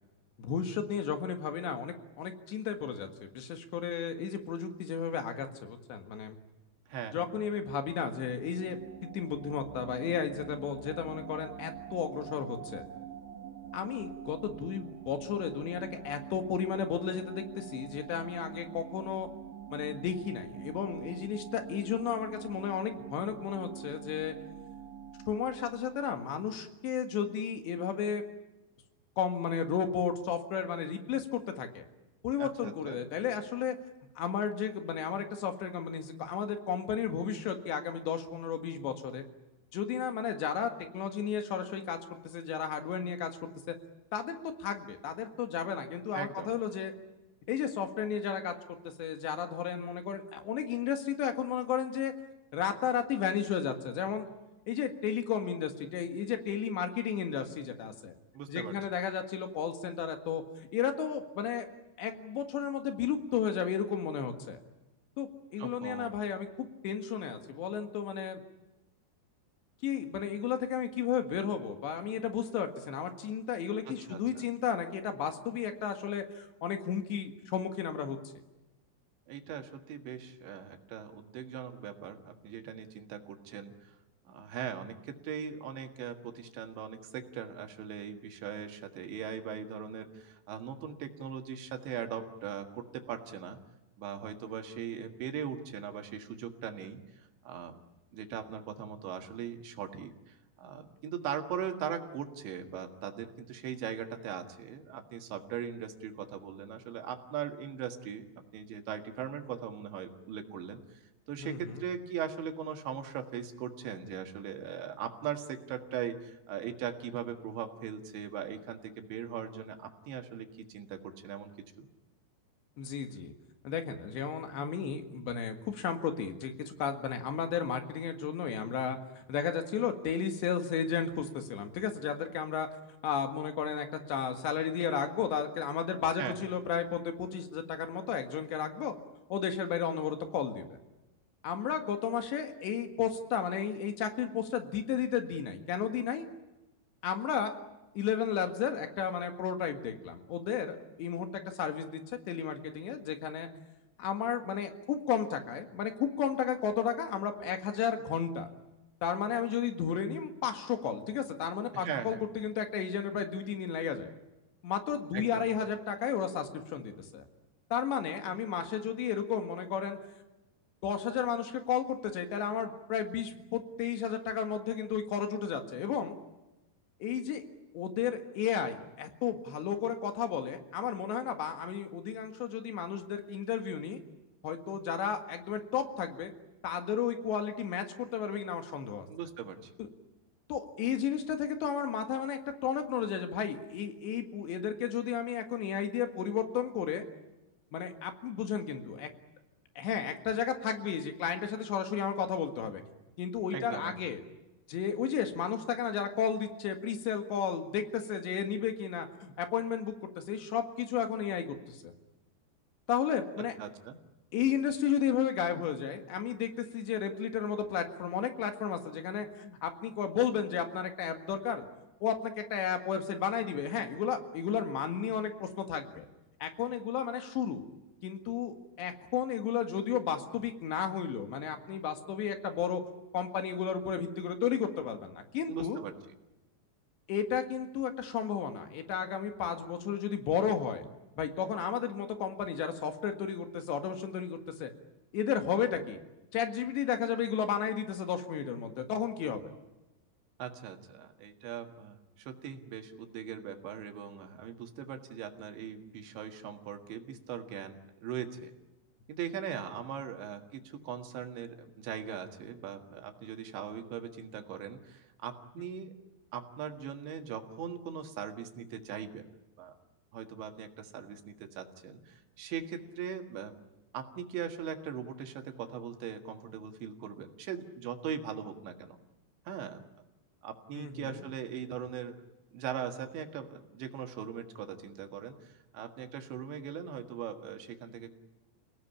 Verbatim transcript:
ভবিষ্যৎ নিয়ে যখনই ভাবি না অনেক, অনেক চিন্তায় পড়ে যাচ্ছি। বিশেষ করে এই যে প্রযুক্তি যেভাবে আগাচ্ছে বুঝছেন? মানে হ্যাঁ, যখনই আমি ভাবি না যে এই যে কৃত্রিম বুদ্ধিমত্তা বা এআই যেটা ব যেটা মনে করেন এত অগ্রসর হচ্ছে। আমি গত দুই বছরে দুনিয়াটাকে এত পরিমাণে বদলে যেতে দেখতেছি যেটা আমি আগে কখনো মানে দেখি নাই। এবং এই জিনিসটা এইজন্য আমার কাছে মনে হয় অনেক ভয়ানক মনে হচ্ছে যে সময়ের সাথে, সাথে না মানুষকে যদি এভাবে কম মানে রোবট, সফটওয়্যার মানে রিপ্লেস করতে থাকে, আচ্ছা, পরিবর্তন করে আচ্ছা। দেয়, তাইলে আসলে আমার যে মানে আমার একটা সফটওয়্যার কোম্পানি আছে, আমাদের কোম্পানির ভবিষ্যৎ কি আগামী দশ, পনেরো, বিশ বছরে? যদি না মানে যারা টেকনোলজি নিয়ে সরাসরি কাজ করতেছে, যারা হার্ডওয়্যার নিয়ে কাজ করতেছে, তাদের তো থাকবে, তাদের তো যাবে না। কিন্তু আমার কথা একদম। হলো যে, এই যে সফটওয়্যার নিয়ে যারা কাজ করতেছে, যারা ধরেন মনে করেন আ অনেক ইন্ডাস্ট্রি তো এখন মনে করেন যে রাতারাতি ভ্যানিশ হয়ে যাচ্ছে। যেমন এই যে টেলিকম ইন্ডাস্ট্রি, টা এই যে টেলি মার্কেটিং ইন্ডাস্ট্রি যেটা আছে, বুঝতে যেখানে পারছি। দেখা যাচ্ছিল কল সেন্টার এত, এরা তো মানে এক বছরের মধ্যে বিলুপ্ত হয়ে যাবে এরকম মনে হচ্ছে। তো এগুলো ওহহো! নিয়ে না ভাই আমি খুব টেনশনে আছি। বলেন তো মানে কি মানে এগুলা থেকে আমি কিভাবে বের হবো? বা আমি এটা বুঝতে পারতেছি না। আমার চিন্তা এগুলো কি আচ্ছা, শুধুই আচ্ছা। চিন্তা নাকি এটা বাস্তবিক একটা আসলে অনেক হুমকি সম্মুখীন আমরা হচ্ছি? এইটা সত্যি বেশ অ্যা একটা উদ্বেগজনক ব্যাপার। আপনি যেটা নিয়ে চিন্তা করছেন। আ হ্যাঁ, অনেক ক্ষেত্রেই অনেক অ্যা প্রতিষ্ঠান বা অনেক সেক্টর আসলে এই বিষয়ের সাথে এআই বা এই ধরনের আ নতুন টেকনোলজির সাথে অ্যাডপ্ট আ করতে পারছে না। বা হয়তোবা সেই এ পেরে উঠছে না বা সেই সুযোগটা নেই। আ যেটা আপনার কথা মতো আসলেই সঠিক। আ কিন্তু তারপরেও তারা করছে বা তাদের কিন্তু সেই জায়গাটাতে আছে। আপনি সফটওয়্যার ইন্ডাস্ট্রির কথা বললেন। আসলে আপনার ইন্ডাস্ট্রি, আপনি যেহেতু আইটি ফার্মের কথা মনে হয় উল্লেখ করলেন। তো হুম, হুম। সেক্ষেত্রে কি আসলে কোনো সমস্যা ফেস করছেন? যে আসলে অ্যা আপনার সেক্টরটায় আ এটা কিভাবে প্রভাব ফেলছে বা এখান থেকে বের হওয়ার জন্য আপনি আসলে কি চিন্তা করছেন এমন কিছু? জি, জি। দেখেন যেমন আমি মানে খুব সাম্প্রতি যে কিছু কাজ মানে আমাদের মার্কেটিং এর জন্যই আমরা দেখা যাচ্ছিল টেলি সেলস এজেন্ট খুঁজতেছিলাম। ঠিক আছে? যাদেরকে আমরা আ মনে করেন একটা চা সেলারি দিয়ে রাখবো। তাদেরকে আমাদের বাজেটও হ্যাঁ, ছিল প্রায় প্রতি ৳পঁচিশ হাজার টাকার মতো একজনকে রাখবো। ও দেশের বাইরে অনবরত কল দিবে। আমরা গত মাসে এই পোস্টটা মানে এই, এই চাকরির পোস্টটা দিতে, দিতে দিই নাই। কেন দিই নাই? আমরা ইলেভেন ল্যাবস এর একটা মানে প্রোটোটাইপ দেখলাম। ওদের এই মুহূর্তে একটা সার্ভিস দিচ্ছে টেলিমার্কেটিং এর যেখানে আমার মানে খুব কম টাকায়, মানে খুব কম টাকায় কত টাকা? আমরা এক হাজার ঘন্টা। তার মানে আমি যদি ধরে নিই পাঁচশো কল, ঠিক আছে? তার মানে পাঁচশো হ্যাঁ, কল হ্যাঁ। করতে কিন্তু একটা এজেন্টের প্রায় দুই তিন দিন লাইগা যায়। মাত্র একদম। দুই আড়াই হাজার টাকায় ওরা সাবস্ক্রিপশন দিতেছে। তার মানে আমি মাসে যদি এরকম মনে করেন দশ হাজার মানুষকে কল করতে চাই, তাহলে আমার প্রায় বিশ প তেইশ হাজার টাকার মধ্যে কিন্তু ওই খরচ উঠে যাচ্ছে। এবং এই যে ওদের এআই এত ভালো করে কথা বলে, আমার মনে হয় না বা আমি অধিকাংশ যদি মানুষদের ইন্টারভিউ নিই, হয়তো যারা একদমের টপ থাকবে, তাদেরও ওই কোয়ালিটি ম্যাচ করতে পারবে কিনা আমার সন্দেহ আছে। বুঝতে পারছি। তো তো এই জিনিসটা থেকে তো আমার মাথায় মানে একটা টনক নড়ে যায় যে ভাই এই এই পু এদেরকে যদি আমি এখন এআই দিয়ে পরিবর্তন করে মানে আপনি বুঝেন কিন্তু এক হ্যাঁ, একটা জায়গা থাকবেই যে ক্লায়েন্টের সাথে সরাসরি আমার কথা বলতে হবে। কিন্তু ওইটার একদম, একদম। আগে যে ওই যে মানুষ থাকে না যারা কল দিচ্ছে, প্রি-সেল কল দেখতেছে যে এ নিবে কিনা, অ্যাপয়েন্টমেন্ট বুক করতেছে। এই সবকিছু এখন এআই করতেছে। তাহলে মানে আচ্ছা, আচ্ছা। এই ইন্ডাস্ট্রি যদি এভাবে গায়েব হয়ে যায়, আমি দেখতেছি যে Replit এর মতো প্ল্যাটফর্ম, অনেক প্ল্যাটফর্ম আছে যেখানে আপনি ক বলবেন যে আপনার একটা অ্যাপ দরকার। ও আপনাকে একটা অ্যাপ ওয়েবসাইট বানায় দিবে। হ্যাঁ, এগুলা এগুলার মান নিয়ে অনেক প্রশ্ন থাকবে। এখন এগুলা মানে শুরু। কিন্তু এখন এগুলা যদিও বাস্তবিক না হইলেও মানে আপনি বাস্তবিক একটা বড় কোম্পানি এগুলোর উপরে ভিত্তি করে তৈরি করতে পারবেন না। কিন্তু বুঝতে পারছি। এটা কিন্তু একটা সম্ভাবনা। এটা আগামী পাঁচ বছরে যদি বড় হয়, ভাই তখন আমাদের মতো কোম্পানি যারা সফটওয়্যার তৈরি করতেছে, অটোমেশন তৈরি করতেছে, এদের হবেটা কি? ChatGPT দেখা যাবে এগুলো বানায় দিতেছে দশ মিনিটের মধ্যে। তখন কি হবে? আচ্ছা, আচ্ছা। এইটা আ সত্যিই বেশ উদ্বেগের ব্যাপার এবং আমি বুঝতে পারছি যে আপনার এই বিষয় সম্পর্কে বিস্তর জ্ঞান রয়েছে। কিন্তু এখানে আমার আ কিছু কনসার্ন এর জায়গা আছে বা আপনি যদি স্বাভাবিকভাবে চিন্তা করেন, আপনি আপনার জন্যে যখন কোনো সার্ভিস নিতে চাইবেন বা হয়তোবা আপনি একটা সার্ভিস নিতে চাচ্ছেন, সেক্ষেত্রে ব্যা আপনি কি আসলে একটা রোবটের সাথে কথা বলতে কমফোর্টেবল ফিল করবেন? সে যতই ভালো হোক না কেন? হ্যাঁ? আপনি হুম, কি হুম। আসলে এই ধরনের যারা আছে আপনি একটা যেকোনো শোরুমের কথা চিন্তা করেন। আপনি একটা শোরুমে গেলেন হয়তোবা আ সেখান থেকে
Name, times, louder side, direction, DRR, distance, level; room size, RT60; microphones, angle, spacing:
voice 1, 0.4-6.4 7.1-12.8 13.7-19.3 19.7-24.4 25.3-28.2 29.2-31.8 32.2-33.8 34.2-39.2 39.7-42.0 42.3-43.8 44.1-46.9 47.5-48.6 49.0-52.1 52.5-54.3 54.7-58.1 58.5-60.4 60.7-61.7 62.0-64.6 65.2-68.4 69.8-78.2 111.4-111.8 122.8-123.3 123.7-129.0 129.3-132.7 133.0-138.9 139.3-140.8 141.4-146.3 147.0-147.6 148.0-152.0 152.3-153.5 154.0-158.5 159.0-164.1 164.6-167.2 167.7-170.0 170.8-176.2 177.0-177.4 177.7-184.0 184.4-186.3 186.6-189.1 189.8-189.9 190.5-197.1 197.7-199.1 199.8-202.8 203.2-204.2 204.7-211.9 212.9-213.6 214.3-221.6 222.0-226.1 226.4-227.6 228.0-232.8 233.1-235.8 237.1-240.8 241.2-244.7 245.1-246.0 246.3-249.4 280.8-281.2, left 8 dB, 80° left, 6 dB, 4.0 m, -33 dB
voice 2, 6.9-7.3 32.4-33.0 46.1-46.5 58.3-58.7 65.6-66.1 74.1-74.4 79.3-83.9 84.3-93.6 94.0-97.8 98.1-108.3 108.5-111.0 111.3-121.5 121.8-121.9 136.1-136.4 161.7-162.2 165.1-165.5 189.1-189.7 203.5-204.0 213.6-214.0 235.5-235.9 250.4-258.5 259.1-266.0 266.3-269.3 269.6-269.8 270.1-273.5 273.9-279.0 279.5-279.8 280.4-282.2 282.5-288.2, right 8 dB, 90° right, 5 dB, 4.1 m, -40 dB
sound 1, 7.4-26.3, right 9 dB, 60° right, 2.4 m, -46 dB
28.5 x 18.0 x 10.0 m, 1.0 s
omnidirectional pair, 5.0 m